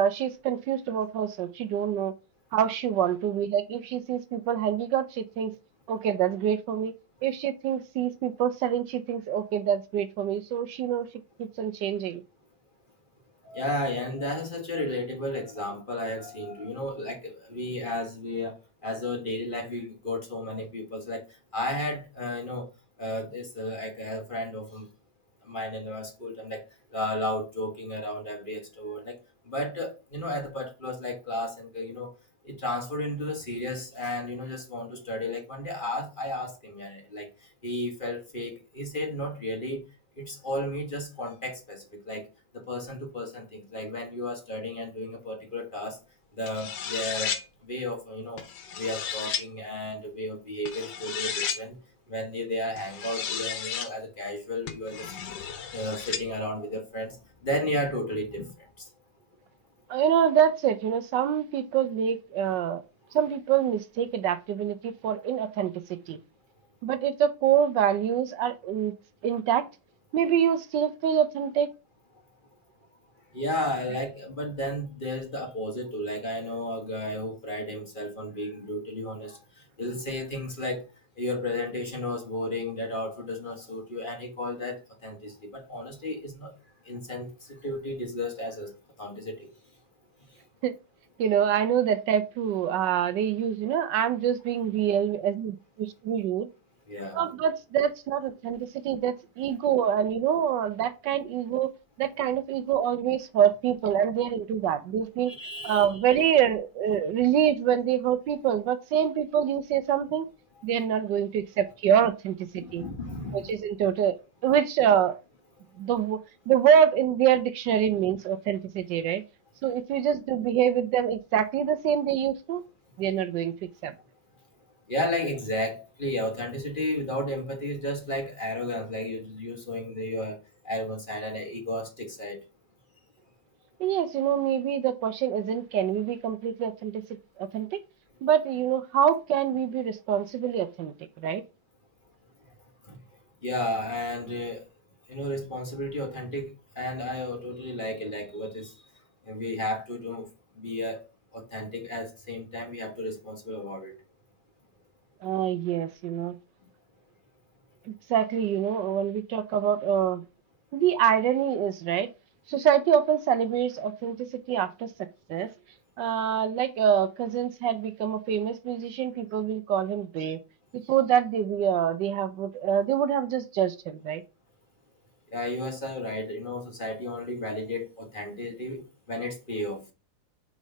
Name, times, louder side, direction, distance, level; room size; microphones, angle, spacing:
voice 1, 0.0-2.1 2.5-5.5 5.9-6.9 7.2-11.1 11.4-12.2 59.9-62.8 63.1-66.2 66.8-68.9 69.2-69.6 70.1-71.7 90.6-90.7 91.2-96.5 97.1-101.7 102.0-105.3 105.6-110.3 110.6-112.8 113.3-114.2 114.4-115.2 115.8-119.2 119.6-122.6 123.0-123.9 133.8-137.0 137.4-137.8 138.2-141.4 155.2-156.3 158.1-160.2 160.7-162.1 162.5-165.5 166.0-170.4 170.7-174.2, right 9 dB, 75° right, 1.3 m, -25 dB
voice 2, 13.4-22.7 23.0-24.9 25.4-26.7 26.9-29.2 29.5-32.1 32.4-39.8 40.2-42.3 42.5-46.0 46.3-48.5 48.7-51.8 52.1-55.1 55.7-58.9 73.3-80.8 81.2-86.5 86.8-89.5 96.9-97.3 105.2-106.2 112.5-113.5 124.9-132.4 142.9-143.0 143.4-144.6 145.1-148.7 149.2-150.3 150.6-151.0 151.3-154.0 175.3-179.8, left 1 dB, 30° left, 1.4 m, -33 dB
sound 1, 46.5-47.4 48.4-49.4 50.7-51.6 52.8-53.9 54.7-56.2, left 7 dB, 75° left, 1.6 m, -33 dB
6.3 x 3.8 x 5.3 m
omnidirectional pair, 2.0 m